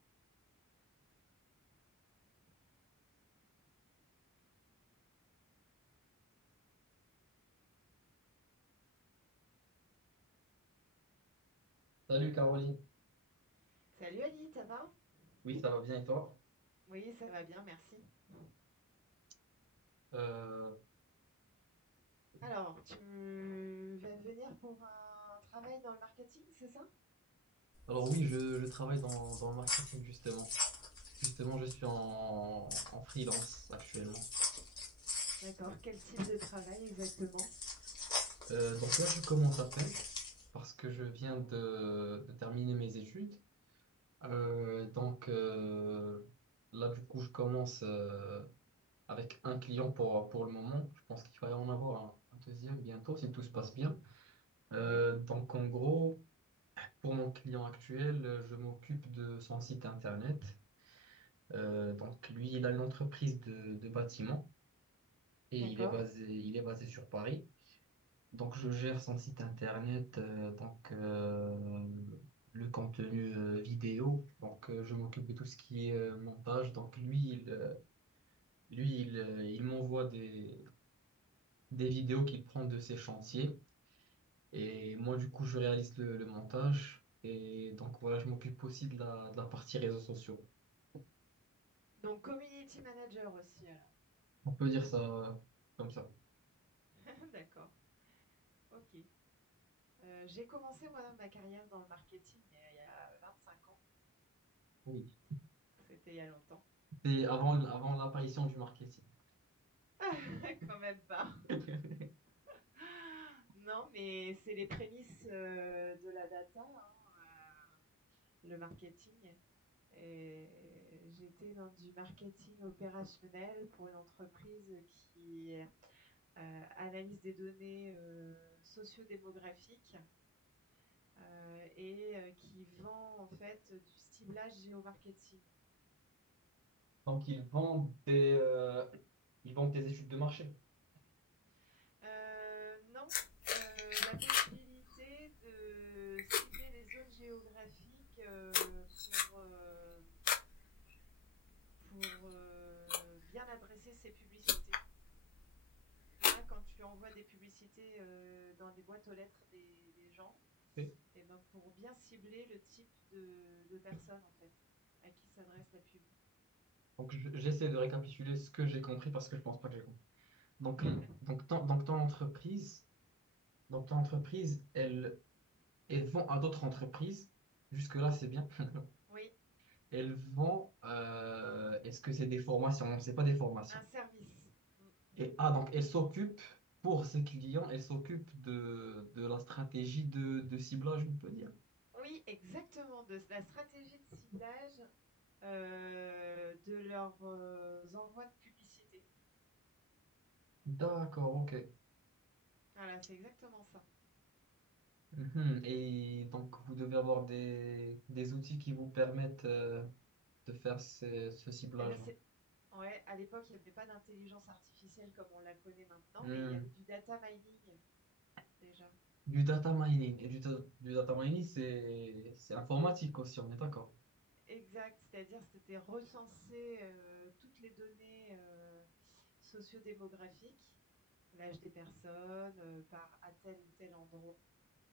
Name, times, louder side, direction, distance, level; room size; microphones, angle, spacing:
voice 1, 12.1-12.8 15.4-16.3 20.1-20.8 22.4-22.5 27.9-30.5 31.2-34.3 38.5-40.0 40.5-43.4 44.2-46.3 46.7-48.5 49.1-54.3 54.7-56.2 56.8-60.5 60.9-64.5 65.5-67.4 68.3-72.2 72.5-77.8 78.7-80.7 81.7-83.6 84.5-87.0 87.2-90.4 94.4-95.4 95.8-96.1 104.9-105.1 107.0-108.9 111.5-112.1 137.1-139.0 139.4-140.5 160.8-160.9 167.0-170.0 170.6-171.0 171.3-172.8 173.7-175.2 175.9-177.2 177.7-178.9 179.9-183.7 185.2-186.6 186.8-191.6 200.7-201.7 205.1-209.9 210.5-212.1 216.2-216.7 219.3-223.9, right 3 dB, 75° right, 0.5 m, -38 dB
voice 2, 13.9-14.9 15.2-15.3 16.9-18.5 22.4-26.9 35.4-37.5 54.7-55.0 65.6-66.0 92.0-93.9 97.0-97.7 98.1-98.2 98.7-99.0 100.0-103.7 105.8-106.6 110.0-111.6 112.5-117.8 118.4-119.4 119.9-130.0 131.2-135.4 141.6-143.2 143.5-150.1 151.8-154.6 156.2-159.3 159.5-160.4 161.3-162.8 163.1-164.3 165.0-165.1 165.4-165.6 170.8-171.1 179.1-179.3 183.7-184.5 184.8-185.2 191.9-194.9 195.4-198.8 202.7-203.8 211.8-212.1 212.7-217.8 218.6-218.9 224.5-230.7 231.3-234.3, right 1 dB, 35° right, 0.6 m, -50 dB
sound 1, 27.8-32.0 32.3-40.4, left 3 dB, 20° left, 0.9 m, -41 dB
sound 2, 143.1-144.6 144.9-145.2 145.6-145.9 146.2-147.4 148.0-150.5 150.9-151.2 151.8-153.4 154.1-154.2 154.4-154.9 155.3-155.7 156.2-157.1, left 8 dB, 40° left, 0.3 m, -37 dB
2.4 x 2.2 x 3.3 m
head